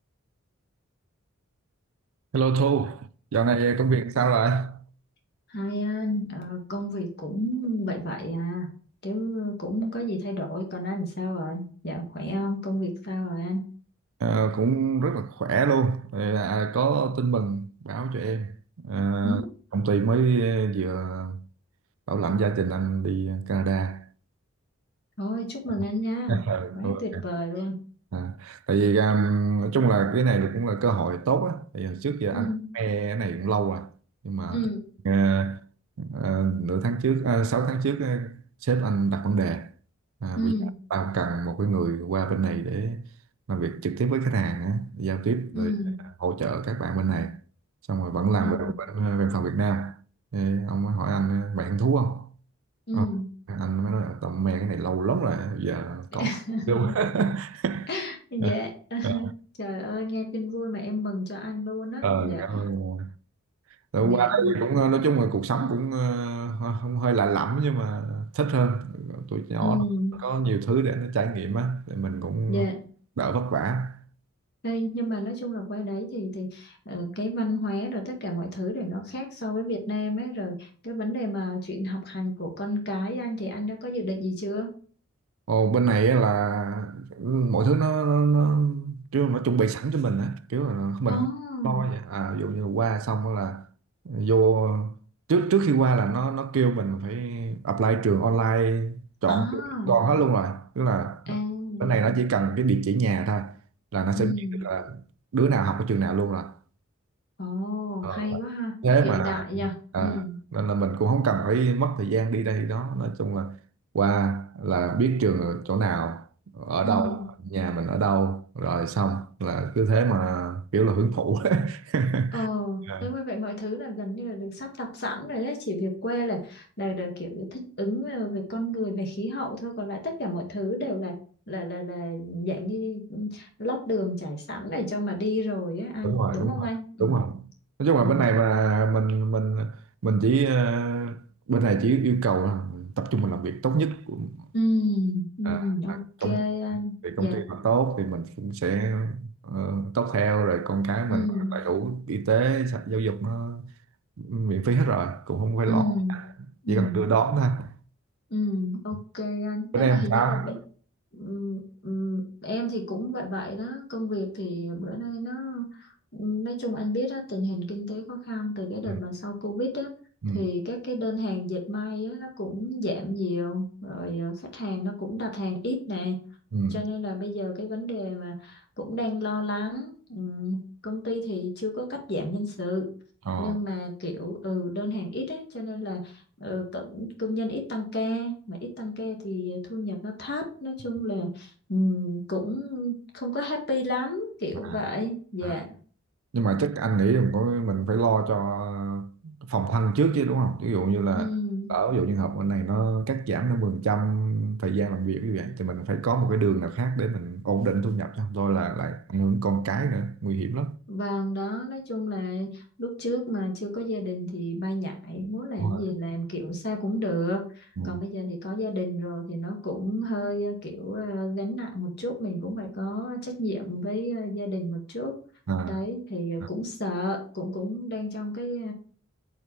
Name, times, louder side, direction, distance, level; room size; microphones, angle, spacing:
voice 1, 2.3-4.8 14.2-18.5 18.8-19.4 19.7-21.5 22.1-24.1 26.3-27.2 28.1-32.5 32.7-33.9 34.2-34.6 35.0-35.6 36.0-39.7 40.2-40.5 40.9-43.1 43.5-45.7 46.2-47.4 47.9-49.9 50.3-52.3 52.9-53.1 53.5-56.3 56.7-57.9 58.4-58.5 59.0-59.3 62.0-63.1 63.9-69.8 70.2-72.6 73.2-74.0 85.5-91.3 91.6-93.7 94.1-95.0 95.3-101.4 101.8-103.5 103.9-104.3 104.6-105.0 105.3-106.5 108.0-108.4 108.8-109.7 109.9-110.2 110.5-113.6 113.9-116.2 116.5-117.2 117.5-122.5 122.9-123.1 136.0-136.7 137.0-137.5 137.8-139.8 140.0-141.2 141.5-144.4 145.5-145.6 145.9-146.4 147.0-151.3 151.5-153.7 154.2-155.9 156.7-157.8 159.7-160.5 168.9-169.0 170.2-170.5 176.5-176.8 183.3-183.6 195.4-195.6 196.3-201.3 201.7-210.8 215.6-215.8 217.8-218.0 225.5-225.8 226.4-226.5, right 5 dB, 75° right, 0.4 m, -25 dB
voice 2, 5.5-8.7 9.0-13.6 19.2-19.5 25.2-26.4 26.7-27.7 32.3-32.7 34.5-34.9 40.4-40.8 45.5-46.0 48.4-48.7 52.9-53.3 56.2-57.0 57.9-59.3 59.6-62.4 64.0-64.5 69.6-70.2 72.5-72.8 74.6-84.7 91.1-91.9 99.3-100.0 101.3-101.9 104.2-104.7 107.4-108.7 109.0-110.4 116.8-117.3 122.3-131.1 131.5-137.2 138.0-138.2 144.5-147.4 151.1-151.6 155.7-156.2 156.6-157.1 158.3-160.6 161.1-169.9 170.3-176.2 176.7-182.9 183.4-186.1 186.4-195.7 201.1-201.7 210.9-225.1 225.7-228.7, equal, 50° left, 1.8 m, -30 dB
9.2 x 5.0 x 3.2 m
head